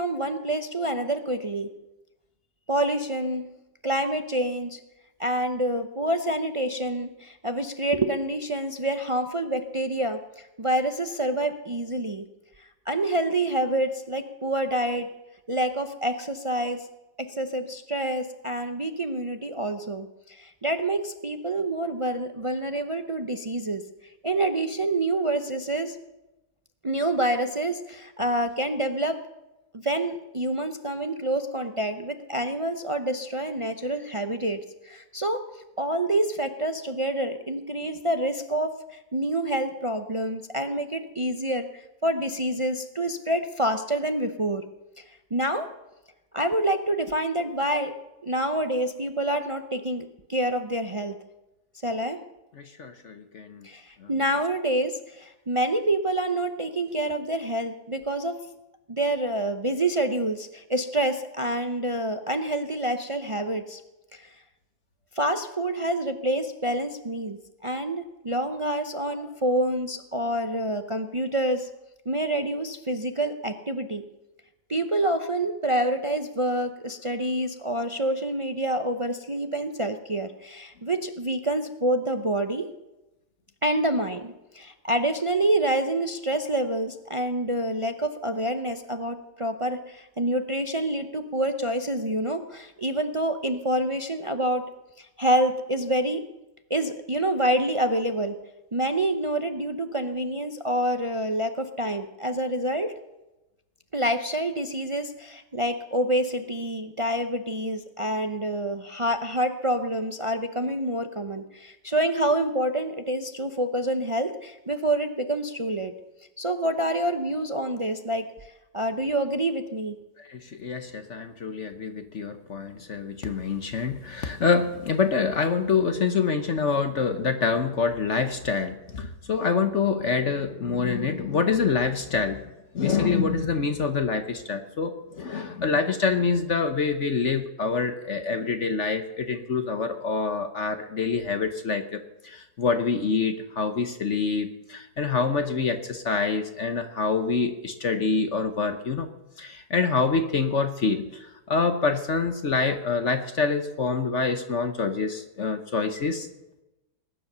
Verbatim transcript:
from one place to another quickly. Pollution, climate change, and uh, poor sanitation, uh, which create conditions where harmful bacteria, viruses survive easily. Unhealthy habits like poor diet, lack of exercise, excessive stress, and weak immunity also. That makes people more vul- vulnerable to diseases. In addition, new viruses New viruses uh, can develop when humans come in close contact with animals or destroy natural habitats. So, all these factors together increase the risk of new health problems and make it easier for diseases to spread faster than before. Now, I would like to define that why nowadays people are not taking care of their health. Shall I? Uh, sure, sure, you can uh, explain. Nowadays, many people are not taking care of their health because of their uh, busy schedules, stress, and uh, unhealthy lifestyle habits. Fast food has replaced balanced meals, and long hours on phones or uh, computers may reduce physical activity. People often prioritize work, studies, or social media over sleep and self care, which weakens both the body and the mind. Additionally, rising stress levels and uh, lack of awareness about proper nutrition lead to poor choices, you know, even though information about health is very is you know widely available. Many ignore it due to convenience or uh, lack of time. As a result, lifestyle diseases like obesity, diabetes, and uh, heart, heart problems are becoming more common, showing how important it is to focus on health before it becomes too late. So, what are your views on this? Like, uh, do you agree with me? Yes, yes, yes, I'm truly agree with your points uh, which you mentioned. Uh, but uh, I want to, since you mentioned about uh, the term called lifestyle, so I want to add uh, more in it. What is a lifestyle? Basically, what is the means of the lifestyle? So, a lifestyle means the way we live our uh, everyday life. It includes our uh, our daily habits like uh, what we eat, how we sleep, and how much we exercise, and how we study or work. You know, and how we think or feel. A person's life uh, lifestyle is formed by small choices, uh, choices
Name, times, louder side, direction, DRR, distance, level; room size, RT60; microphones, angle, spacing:
voice 1, 0.0-1.7 2.7-3.5 3.8-4.8 5.2-12.3 12.6-15.1 15.5-16.9 17.2-23.8 24.2-26.0 26.8-29.2 29.7-35.5 35.8-44.6 45.0-45.1 45.3-45.7 46.3-48.0 48.2-51.2 51.8-52.2 53.6-58.5 58.9-63.8 64.1-64.3 65.1-71.7 72.1-74.0 74.7-82.7 83.6-94.6 95.0-96.2 96.7-98.4 98.7-102.9 103.9-115.9 116.4-118.3 118.7-120.0, right 1 dB, 50° right, 7 dB, 0.4 m, -27 dB
voice 2, 52.6-53.7 54.0-54.1 120.2-132.4 132.7-149.1 149.4-156.3, left 5 dB, 50° left, 8 dB, 1.2 m, -26 dB
20.0 x 10.0 x 6.8 m, 0.99 s
omnidirectional pair, 1.8 m